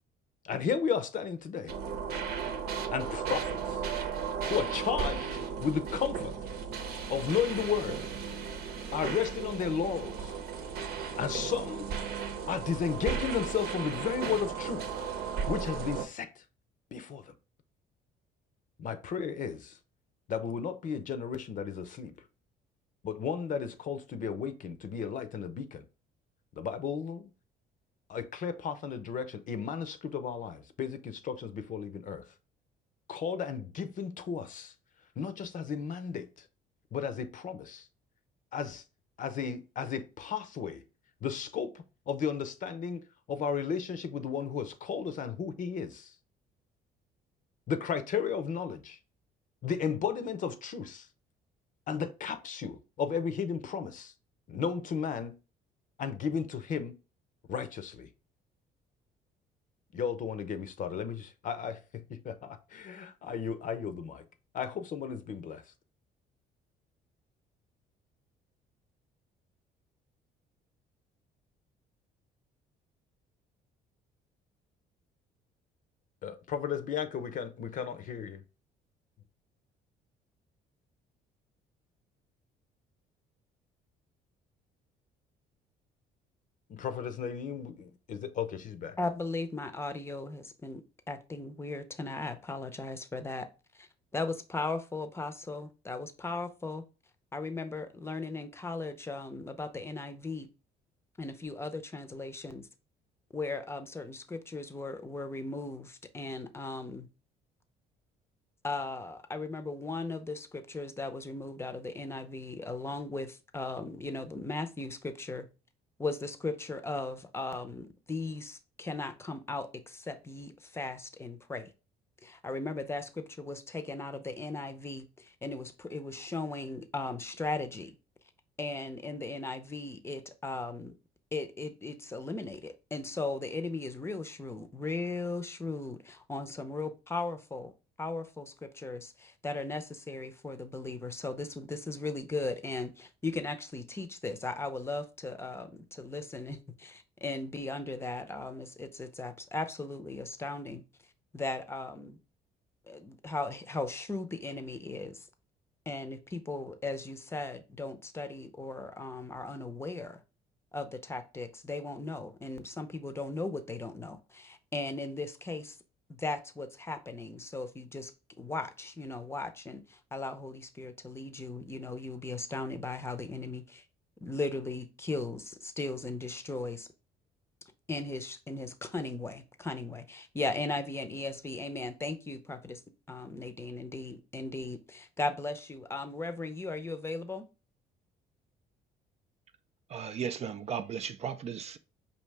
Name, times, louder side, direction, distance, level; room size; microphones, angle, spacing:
voice 1, 0.4-1.8 2.9-3.8 4.5-6.3 7.1-8.0 8.9-10.3 11.2-11.8 12.5-14.8 15.5-16.4 16.9-17.3 18.8-19.8 20.3-22.1 23.0-25.8 26.6-27.3 28.1-32.2 33.1-34.7 35.2-36.3 36.9-37.9 38.5-38.8 39.2-40.8 41.2-41.7 42.1-43.0 43.3-46.1 47.7-49.0 49.6-51.1 51.9-54.1 54.5-55.3 56.0-56.9 57.5-58.1 59.9-64.2 64.5-65.6 76.2-78.4 86.7-89.0, left 7 dB, 50° left, 0.6 m, -34 dB
sound 1, 1.7-16.1, right 6 dB, 70° right, 0.8 m, -35 dB
voice 2, 89.0-90.8 91.1-93.5 93.7-93.9 94.1-96.8 97.3-100.5 101.2-102.7 103.3-107.1 108.6-115.5 116.0-121.7 122.2-127.9 128.6-130.9 131.3-137.7 138.0-150.8 151.3-152.2 152.9-155.3 155.9-160.2 160.7-165.8 166.1-168.1 168.4-173.8 174.2-176.9 177.9-182.8 183.1-187.5, left 3 dB, 15° left, 0.6 m, -37 dB
voice 3, 189.9-191.8, right 7 dB, 40° right, 0.4 m, -36 dB
5.4 x 2.8 x 3.3 m
cardioid pair, 110°, 17 cm